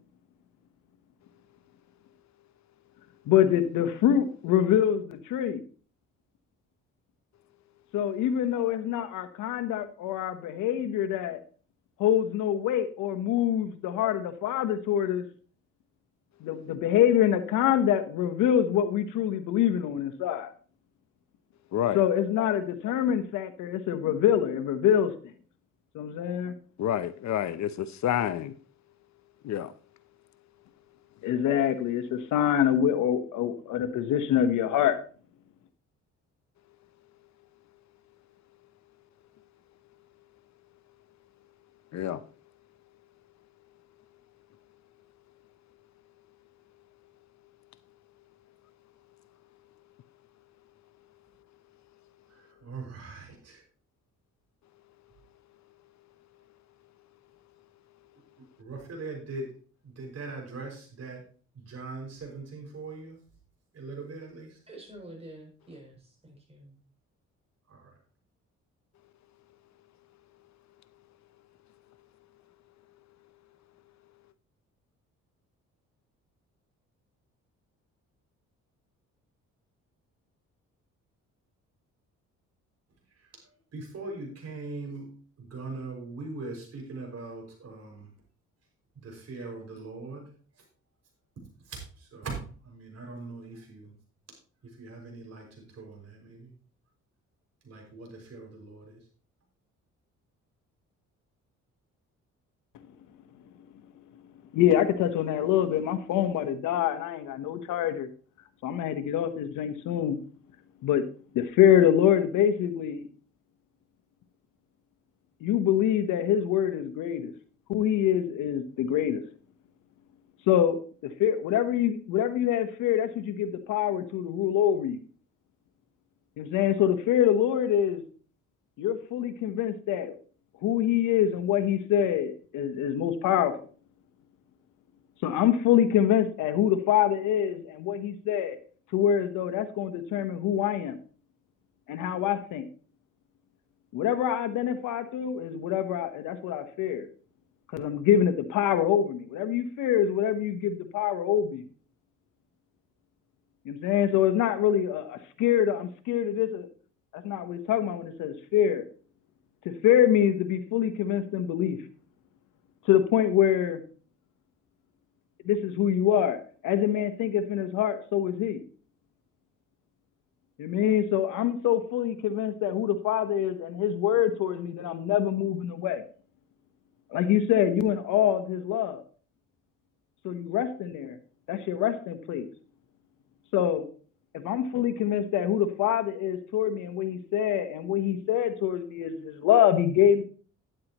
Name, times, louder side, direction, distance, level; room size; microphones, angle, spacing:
voice 1, 3.3-5.6 7.9-11.4 12.0-15.3 16.4-20.5 21.9-25.1 25.9-26.5 31.2-35.0 104.5-108.1 108.6-110.2 110.8-111.0 111.3-113.1 115.4-117.3 117.7-119.2 120.5-125.0 126.4-128.0 128.8-130.1 130.6-133.5 135.2-138.6 138.9-141.0 141.9-142.7 143.9-147.1 147.7-151.6 153.6-156.7 157.1-158.8 159.6-161.8 162.8-163.8 165.4-166.4 166.6-168.6 170.6-176.0 177.1-179.0 180.2-181.2 181.5-182.5 183.5-183.9 184.3-190.2, left 10 dB, 90° left, 1.0 m, -25 dB
voice 2, 26.8-28.5 29.4-29.7 41.9-42.2, left 11 dB, 65° left, 0.7 m, -29 dB
voice 3, 52.3-53.6 58.4-59.5 59.8-61.2 61.5-63.2 63.7-64.6 67.7-67.9 83.2-88.1 88.9-90.3 91.6-93.9 94.6-96.5 97.6-99.0, right 3 dB, 55° right, 5.8 m, -41 dB
voice 4, 64.7-66.8, right 1 dB, 20° right, 6.8 m, -47 dB
12.5 x 10.0 x 3.0 m
cardioid pair, 90°, 30 cm